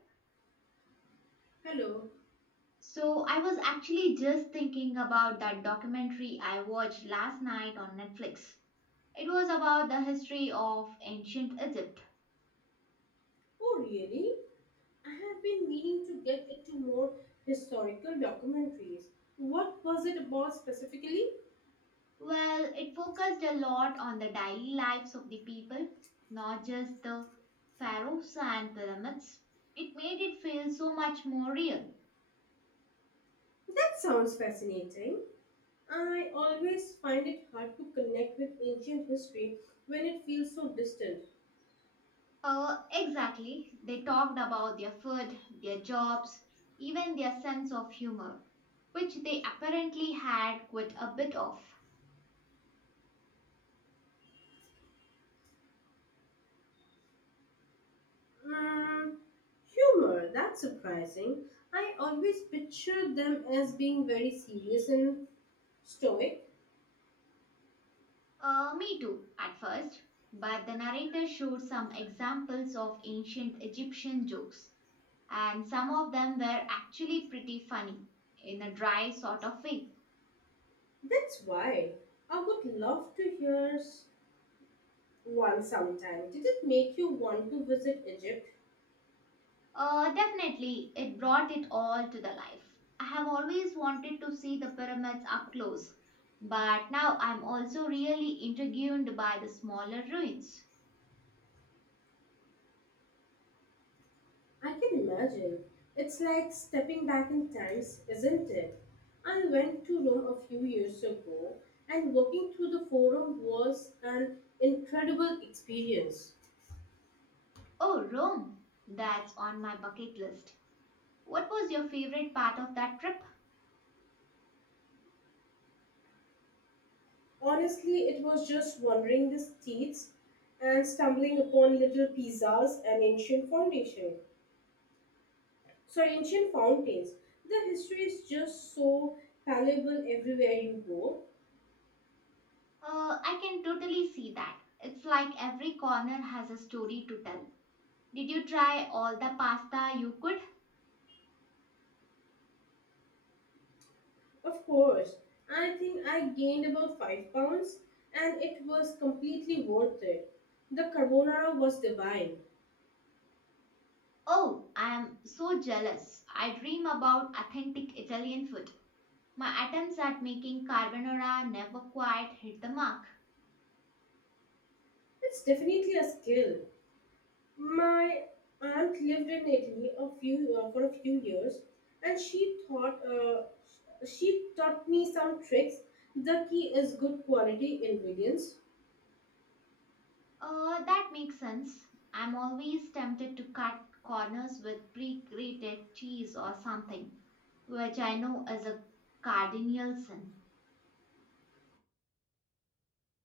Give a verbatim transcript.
Hello. So, I was actually just thinking about that documentary I watched last night on Netflix. It was about the history of ancient Egypt. Oh, really? I have been meaning to get into more historical documentaries. What was it about specifically? Well, it focused a lot on the daily lives of the people, not just the pharaohs and pyramids. It made it feel so much more real. That sounds fascinating. I always find it hard to connect with ancient history when it feels so distant. Uh, exactly. They talked about their food, their jobs, even their sense of humor, which they apparently had quite a bit of. Mm, humor, that's surprising. I always pictured them as being very serious and stoic. Uh, me too, at first, but the narrator showed some examples of ancient Egyptian jokes, and some of them were actually pretty funny, in a dry sort of way. That's why I would love to hear s- one sometime. Did it make you want to visit Egypt? Uh, definitely, it brought it all to the life. I have always wanted to see the pyramids up close, but now I'm also really intrigued by the smaller ruins. I can imagine. It's like stepping back in times, isn't it? I went to Rome a few years ago, and walking through the Forum was an incredible experience. Oh, Rome! That's on my bucket list. What was your favorite part of that trip? Honestly, it was just wandering the streets and stumbling upon little pizzas and ancient foundation. So ancient fountains. The history is just so palpable everywhere you go. Uh, I can totally see that. It's like every corner has a story to tell. Did you try all the pasta you could? Of course, I think I gained about five pounds and it was completely worth it. The carbonara was divine. Oh, I am so jealous. I dream about authentic Italian food. My attempts at making carbonara never quite hit the mark. It's definitely a skill. My aunt lived in Italy a few uh, for a few years, and she taught uh, she taught me some tricks. The key is good quality ingredients. Uh, that makes sense. I'm always tempted to cut corners with pre grated cheese or something, which I know is a cardinal sin.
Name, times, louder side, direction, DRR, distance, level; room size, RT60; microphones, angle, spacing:
voice 1, 1.6-2.0 13.6-14.3 15.0-17.1 17.5-19.0 19.4-20.7 21.0-21.3 33.8-35.2 35.9-37.7 38.0-39.5 39.9-41.2 58.4-59.1 59.7-61.4 61.7-65.1 66.0-66.3 81.1-81.9 82.3-83.9 85.3-88.3 104.6-105.6 106.0-106.5 106.7-107.8 108.1-108.7 109.2-111.5 111.9-114.3 114.6-115.3 115.7-116.2 127.4-130.0 130.6-134.1 136.0-137.0 137.4-139.1 139.5-141.2 154.4-155.1 155.5-157.7 158.1-160.2 160.7-162.4 175.5-176.6 177.6-178.2 178.6-181.5 182.0-183.4 184.0-185.7 186.1-188.5, equal, 45° left, 2 dB, 0.8 m, -31 dB
voice 2, 2.8-8.5 9.1-12.1 22.2-25.9 26.3-27.2 27.8-29.4 29.8-31.9 42.4-46.4 46.8-48.4 48.9-51.7 68.4-70.0 70.3-74.6 75.3-78.0 78.4-79.8 89.7-92.6 93.0-95.9 96.4-100.6 117.8-118.5 118.9-120.3 121.3-123.3 142.8-144.5 144.8-147.4 148.1-150.5 164.3-166.0 166.3-168.6 169.4-173.1 190.4-191.8 192.1-193.7 194.0-197.1 197.7-198.7 199.2-200.3, left 1 dB, 5° right, -2 dB, 1.3 m, -35 dB
3.8 x 3.3 x 2.4 m, 0.41 s
head